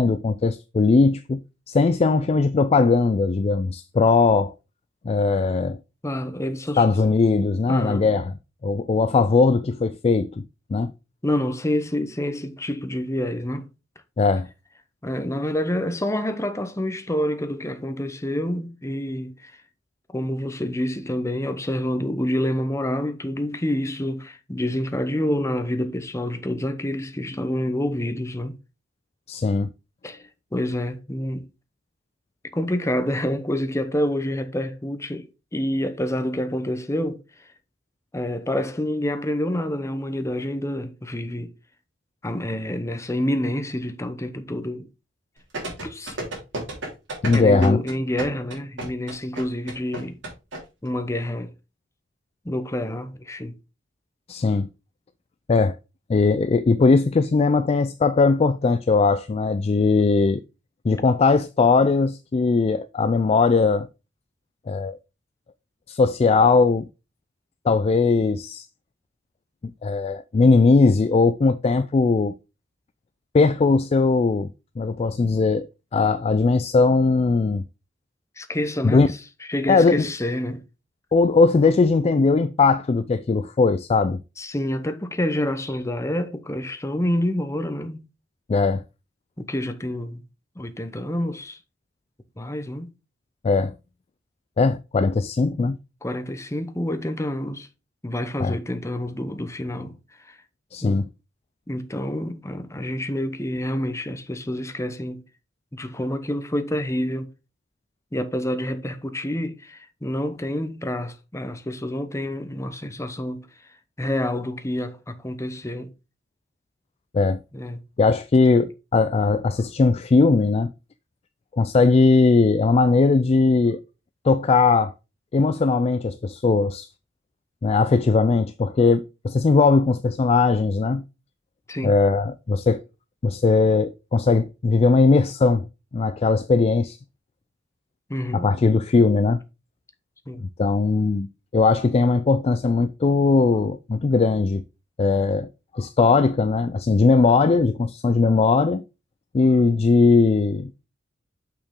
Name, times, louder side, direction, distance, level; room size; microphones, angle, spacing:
voice 1, 0.0-4.5 5.0-5.8 6.8-8.3 8.6-10.5 10.7-10.9 14.2-14.5 29.3-29.7 47.2-47.8 54.3-54.7 55.5-55.8 56.1-60.4 60.8-63.9 64.7-65.0 65.9-66.9 67.6-68.6 69.8-72.4 73.3-74.5 74.8-75.7 75.9-77.6 78.8-79.1 79.7-80.1 81.1-84.2 88.5-88.8 93.4-93.7 94.6-95.8 98.4-98.6 100.7-101.0 117.1-117.4 118.0-120.7 121.5-123.8 124.2-124.9 125.3-126.9 127.6-131.0 131.8-132.8 133.2-135.6 135.9-137.0 138.3-139.4 140.4-141.3 141.5-144.6 145.0-148.8 149.3-150.7, left 4 dB, 30° left, 0.3 m, -19 dB
voice 2, 6.0-6.8 7.7-8.1 11.2-13.7 15.0-19.5 20.1-28.6 30.0-30.2 30.5-31.5 32.5-37.2 38.1-41.5 42.2-44.9 45.8-46.2 47.3-50.2 50.8-51.5 52.4-53.6 78.4-79.2 79.5-80.7 84.4-88.1 89.4-90.2 90.6-91.6 92.4-92.9 96.0-97.7 98.0-100.0 100.3-100.4 100.8-101.0 101.7-105.2 105.7-107.3 108.1-113.5 114.0-115.9 117.5-117.8 131.7-132.0 138.1-138.5 140.3-140.5, left 1 dB, 15° left, 0.8 m, -27 dB
Horse Galloping, 45.5-50.6 50.8-50.9, right 2 dB, 70° right, 3.4 m, -31 dB
6.6 x 5.8 x 3.7 m
head